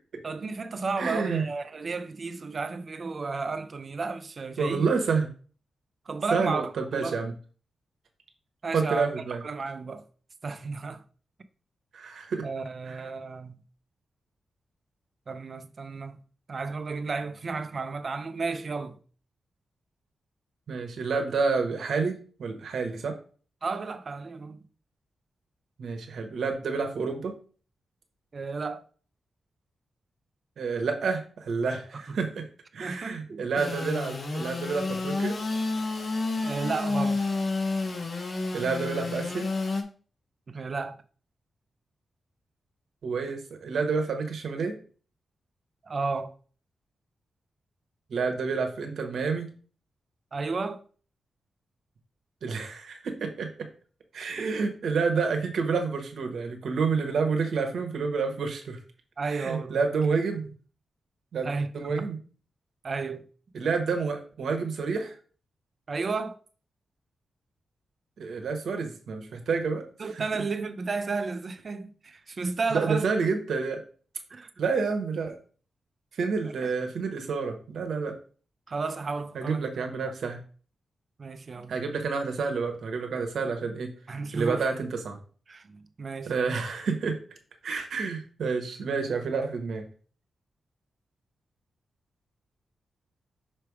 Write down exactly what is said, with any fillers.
اديني في حته صعبه قوي، ريال بيتيس ومش عارف ايه وانتوني، لا مش مش هيجي. والله سهل. خد بالك مع. سهل، طب ماشي يا عم. ماشي يا فكر عم، في انا دماغك. معاك بقى، استنى. آه، استنى استنى، انا عايز برضه اجيب لعيبه في عارف معلومات عنه. ماشي يلا. ماشي، اللاعب ده حالي ولا حالي صح؟ اه بيلعب حاليا اهو. ماشي حلو، اللاعب ده بيلعب في أوروبا؟ آه لا. آه لا لا. اللاعب ده بيلعب اللاعب ده بيلعب في أفريقيا؟ آه لا برضه. اللاعب ده بيلعب في آسيا؟ آه لا. كويس، اللاعب ده بيلعب في أمريكا الشمالية؟ اه. اللاعب ده بيلعب في إنتر ميامي؟ ايوه. اللاعب ده أكيد كان بيلعب في برشلونة، يعني كلهم اللي بيلعبوا هناك اللي عارفينهم كلهم بيلعبوا في برشلونة. ايوه اللاعب بالظبط. ده مهاجم؟ اللاعب ده ايوه. مهاجم؟ ايوه. اللاعب ده مه- مهاجم صريح؟ ايوه. آه، لا سواريز، ما مش محتاجة بقى. شفت انا الليفل بتاعي سهل ازاي؟ مش مستاهله لا ده خالص. سهل جدا يعني. لا يا عم لا. فين ال فين الإثارة؟ لا لا لا. خلاص هحاول افكر هجيب لك لك يا عم لاعب سهل. ماشي يلا. هجيب لك انا واحدة سهلة برضه، هجيب لك واحدة سهلة عشان ايه اللي هنشوف. بعدها انت صعب. ماشي آه، يلا. ماشي ماشي، في لاعب في دماغي.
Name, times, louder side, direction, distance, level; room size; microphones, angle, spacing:
voice 1, 0.2-4.9 6.1-7.2 8.6-9.1 9.4-10.0 10.4-11.0 12.4-13.6 15.3-16.2 16.5-19.0 23.6-24.6 28.3-28.8 32.1-32.2 32.8-33.7 36.4-37.2 40.5-41.0 45.8-46.3 50.3-50.8 54.4-54.5 59.2-59.9 61.4-61.7 62.0-62.1 62.8-63.3 65.9-66.4 70.0-73.1 74.3-74.5 78.7-79.6 80.0-80.1 81.2-81.7 84.1-84.7 85.5-86.3, right 4 dB, 40° right, 0.6 m, -33 dB
voice 2, 1.0-1.4 4.6-5.3 6.3-7.3 8.7-9.4 11.9-12.5 12.9-13.1 20.7-23.2 25.8-27.3 30.6-32.4 32.7-35.4 38.5-39.5 43.0-44.8 48.1-49.5 52.4-53.5 54.1-58.8 59.3-60.4 61.3-62.2 63.5-65.1 68.2-70.4 72.7-73.8 74.6-75.3 76.2-78.2 79.3-80.4 81.7-83.9 84.3-85.2 86.2-87.2 87.6-89.9, right 5 dB, 75° right, 1.1 m, -29 dB
Engine / Sawing, 33.6-39.8, left 3 dB, 40° left, 0.9 m, -30 dB
5.9 x 3.4 x 4.7 m
wide cardioid pair, 125°, 0 cm